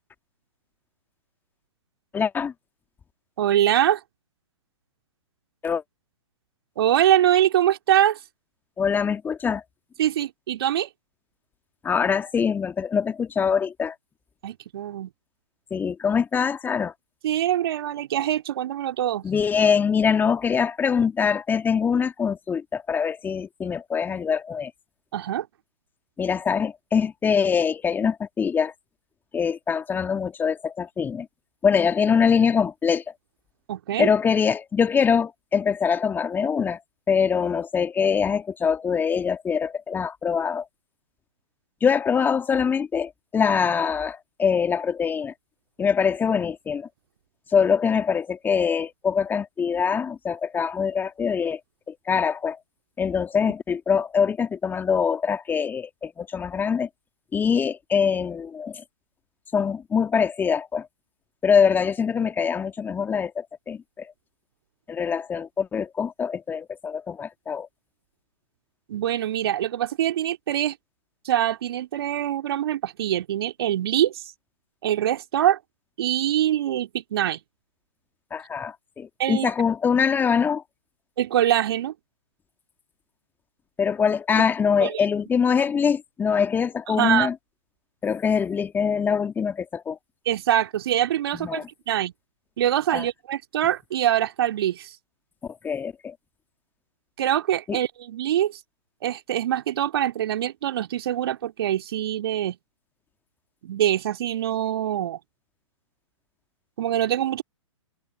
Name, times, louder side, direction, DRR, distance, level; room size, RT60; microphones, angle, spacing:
voice 1, 2.1-2.5 5.6-5.8 8.8-9.6 11.8-13.9 15.7-16.9 19.2-24.7 26.2-28.7 29.3-31.3 31.6-33.0 34.0-36.8 37.1-40.7 41.8-45.3 45.8-46.9 47.5-51.6 51.9-52.6 53.0-56.9 57.3-58.8 59.5-60.9 61.4-64.1 64.9-67.7 78.3-80.6 83.8-87.4 88.0-90.0 91.3-91.7 92.9-93.1 95.6-96.1 97.7-97.8, left 6 dB, 10° left, 2.6 m, -23 dB
voice 2, 3.4-4.0 6.8-8.2 10.0-10.9 14.4-15.1 17.2-19.2 25.1-25.5 33.7-34.1 68.9-70.8 71.2-74.2 74.8-75.6 76.0-77.4 79.2-79.5 81.2-81.9 84.8-85.0 87.0-87.3 90.3-92.1 92.6-94.9 97.2-98.6 99.0-102.6 103.6-105.2 106.8-107.4, right 11 dB, 50° right, 2.4 m, -24 dB
open air
figure-of-eight pair, 120°, 16 cm